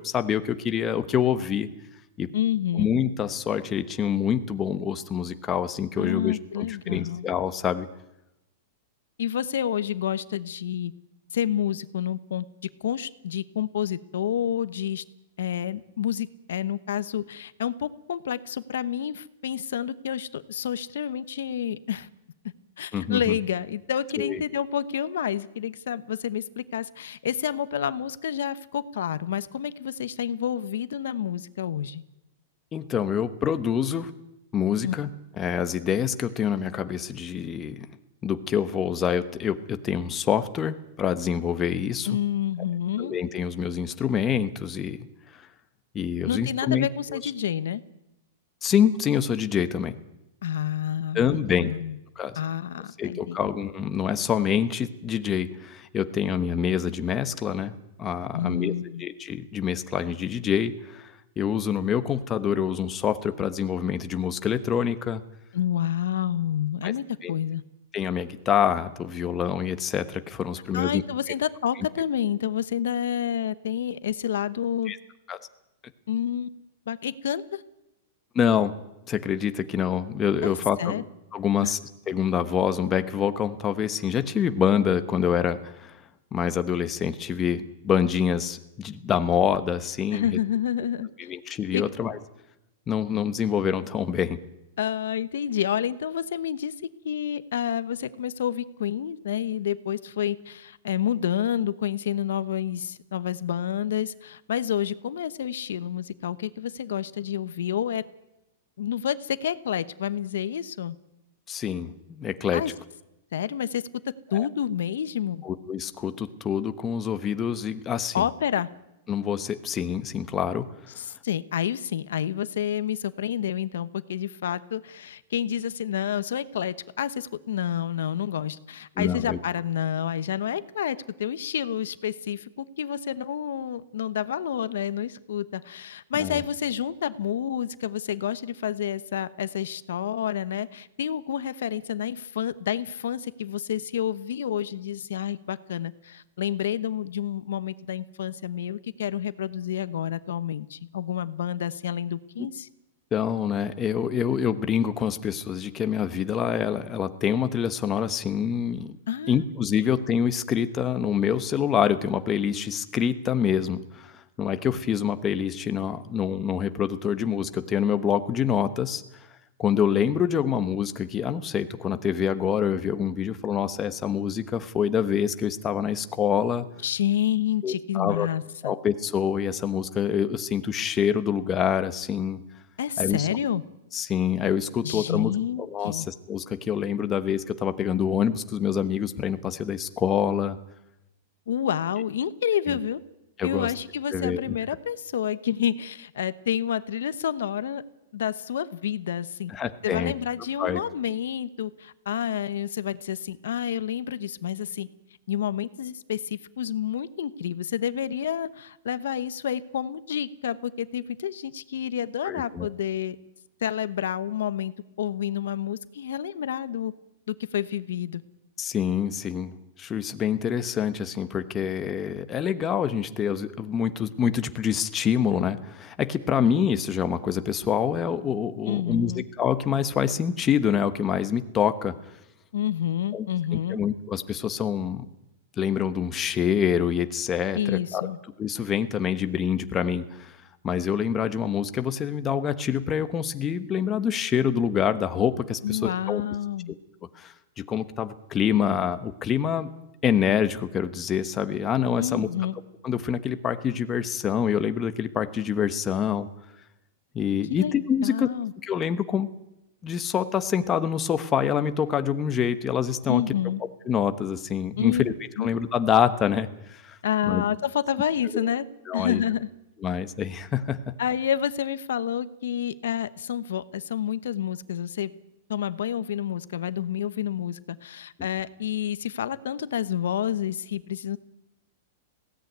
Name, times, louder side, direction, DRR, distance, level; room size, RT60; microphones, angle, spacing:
voice 1, 0.0-1.7 2.2-2.3 2.8-7.9 22.9-23.4 24.2-24.4 32.7-34.1 34.5-35.1 35.4-37.9 38.2-42.1 43.0-45.1 45.4-45.5 45.9-47.2 48.6-50.0 51.1-51.7 52.2-52.4 53.0-57.7 58.0-58.7 59.0-65.2 66.8-66.9 67.2-67.3 67.9-71.0 74.9-75.0 75.3-75.4 78.3-78.7 79.1-81.0 81.3-81.8 82.1-86.0 86.3-90.4 91.2-92.2 92.9-94.4 111.5-112.6 114.3-114.5 115.4-118.3 119.1-120.7 129.0-129.4 136.2-136.4 152.4-152.5 153.1-159.0 159.3-169.0 169.6-176.7 177.6-178.3 178.6-182.4 183.0-183.3 183.9-185.3 185.6-190.6 193.4-193.7 194.1-194.5 199.5-200.1 200.6-200.8 212.2-212.7 218.6-232.0 233.1-233.3 233.5-235.0 235.6-238.1 238.4-240.4 240.6-246.2 247.2-249.7 250.0-252.3 252.8-256.3 257.1-258.3 258.6-259.3 259.8-263.2 263.9-265.1 265.4-267.0 267.2-267.4 268.3-268.5 268.9-269.2 269.8-270.9, left 8 dB, 20° left, 10 dB, 1.1 m, -26 dB
voice 2, 2.3-2.9 6.0-7.2 9.2-10.9 11.3-12.4 12.8-15.0 15.4-22.1 22.8-32.0 34.8-35.0 42.1-43.1 46.2-47.8 50.4-52.0 52.4-53.4 58.3-59.0 65.5-67.6 70.7-74.9 76.1-76.5 76.9-77.6 80.4-80.5 80.8-81.0 81.6-81.7 90.1-91.3 91.7-91.8 94.8-96.7 97.0-108.0 108.8-110.9 112.5-112.7 113.3-115.4 118.1-118.7 121.0-152.7 159.1-159.4 176.8-178.7 182.8-183.6 184.8-186.1 191.5-193.0 193.4-197.8 198.1-199.5 199.8-204.9 205.3-213.2 213.6-214.7 215.0-216.9 217.3-218.2 228.7-229.3 232.5-233.8 237.5-238.2 245.6-246.7 252.0-252.5 257.6-257.7 258.0-258.5 263.1-263.6 264.8-265.0 265.4-265.5 267.0-268.7 268.9-269.5 271.0-275.1 275.5-281.2, left 10 dB, 85° left, 15 dB, 1.0 m, -29 dB
20.5 x 17.0 x 9.4 m, 0.91 s
supercardioid pair, 160°, 0 cm